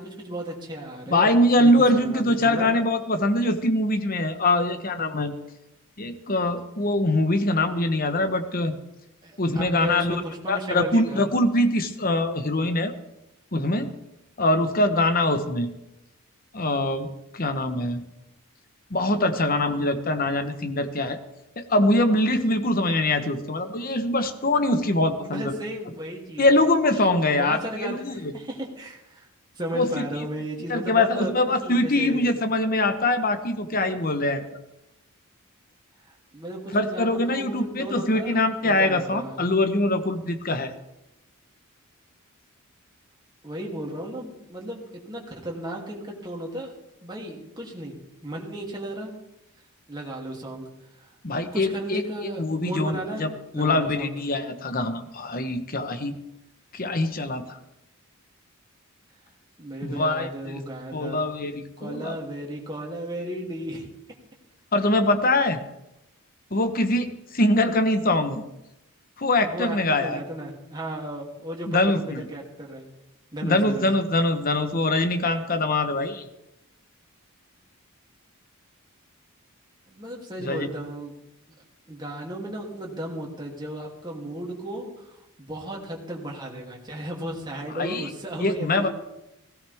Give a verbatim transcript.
कुछ कुछ बहुत अच्छे आ रहे भाई। मुझे अल्लू अर्जुन के दो चार गाने बहुत पसंद है जो उसकी मूवीज में है। आ, ये क्या नाम है, एक वो मूवीज का नाम मुझे नहीं याद रहा, बट उसमें गाना रकुल रकुल प्रीत हीरोइन है उसमें, और उसका गाना उसमें आ, क्या नाम है, बहुत अच्छा गाना मुझे लगता है, ना जाने सिंगर क्या है। अब मुझे लिरिक्स बिल्कुल समझ में नहीं आती उसके, मतलब मुझे बस टोन ही उसकी बहुत पसंद है। तेलुगु में सॉन्ग है यार, समझ पा रहा हूं मैं ये चीज के बाद उसमें बस स्वीटी ही मुझे समझ में आता है, बाकी तो क्या ही बोल रहे हैं। सर्च करोगे ना यूट्यूब पे तो स्वीटी नाम से आएगा सॉन्ग, अल्लू अर्जुन और रकुल प्रीत का है। वही बोल रहा हूँ ना, मतलब इतना खतरनाक इनका टोन होता है भाई, कुछ नहीं, मन नहीं अच्छा लग रहा लगा लो सॉन्ग भाई। एक एक, एक वो भी जो जब ओला बेरेडी आया था गाना भाई, क्या ही क्या ही चला था Cola very Cola very Cola very D. और तुम्हें पता है वो किसी सिंगर का नहीं सॉन्ग है, वो एक्टर ने गाया है। हाँ वो जो धनुष एक्टर है, धनुष धनुष धनुष धनुष वो रजनीकांत का दामाद है भाई। मतलब सच बोलता हूँ, गानों में ना उतना दम होता है जो आपका मूड को बहुत हद तक बढ़ा देगा, चाहे वो सैड हो। ये मैं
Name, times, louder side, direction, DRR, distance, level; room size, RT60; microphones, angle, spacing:
voice 1, 0.0-1.3 1.6-2.7 9.2-11.2 25.2-26.5 26.9-29.3 29.6-32.3 36.1-38.4 38.6-39.4 43.4-46.7 47.0-47.9 48.2-49.1 49.9-50.7 51.0-51.1 51.5-53.2 53.5-54.1 59.6-61.3 61.8-63.9 69.4-72.9 73.3-73.9 79.9-81.1 81.5-81.6 81.9-88.9, right 1 dB, 20° right, -2 dB, 2.9 m, -35 dB
voice 2, 1.1-5.3 6.0-8.7 9.4-10.2 10.5-13.0 13.5-13.9 14.4-15.7 16.5-17.1 17.3-18.0 18.9-21.2 21.6-25.5 26.4-28.3 29.7-30.1 30.7-34.4 36.7-40.7 51.2-52.0 52.4-53.3 53.5-56.2 56.7-57.6 59.8-60.6 60.9-62.2 64.7-65.6 66.5-68.4 69.2-70.2 71.7-72.2 73.4-76.2 80.4-80.7 87.7-88.1 88.4-88.9, left 1 dB, 40° left, 8 dB, 1.2 m, -23 dB
17.5 x 17.0 x 3.6 m, 0.89 s
head